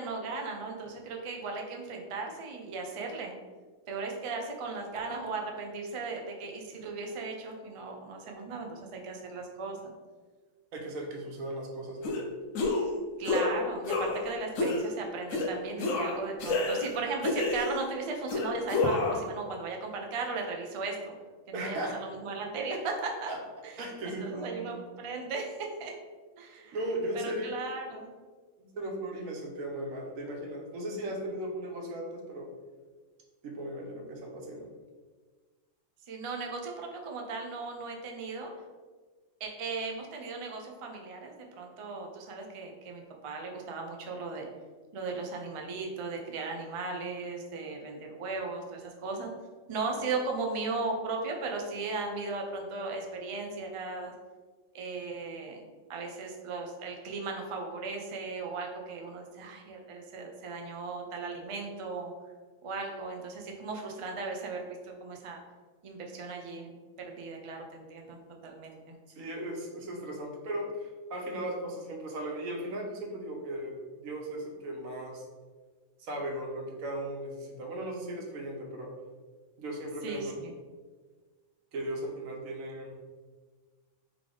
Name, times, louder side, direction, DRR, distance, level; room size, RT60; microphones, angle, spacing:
voice 1, 0.0-3.3 3.9-9.9 13.2-21.1 21.5-23.3 23.6-23.8 24.1-25.9 26.4-26.8 27.1-28.1 36.1-38.5 39.4-44.5 44.9-49.3 49.7-54.1 54.7-55.6 55.9-62.1 62.6-65.4 65.8-66.7 67.0-69.0 80.0-80.5, right 3 dB, 50° right, 1 dB, 0.3 m, -37 dB
voice 2, 10.7-12.1 21.5-22.0 23.3-23.4 23.8-24.7 26.7-27.5 28.6-32.5 33.4-34.7 69.2-75.3 76.0-78.9 79.6-80.3 81.7-82.9, right 1 dB, 90° right, 1 dB, 1.2 m, -37 dB
sound 1, 12.0-12.2 12.5-12.9 13.2-13.5 13.8-14.2 14.6-14.8 15.3-15.5 15.8-16.9 17.2-17.9 18.3-19.2, left 3 dB, 80° left, 1.1 m, -29 dB
3.8 x 3.5 x 3.4 m, 1.4 s
omnidirectional pair, 1.4 m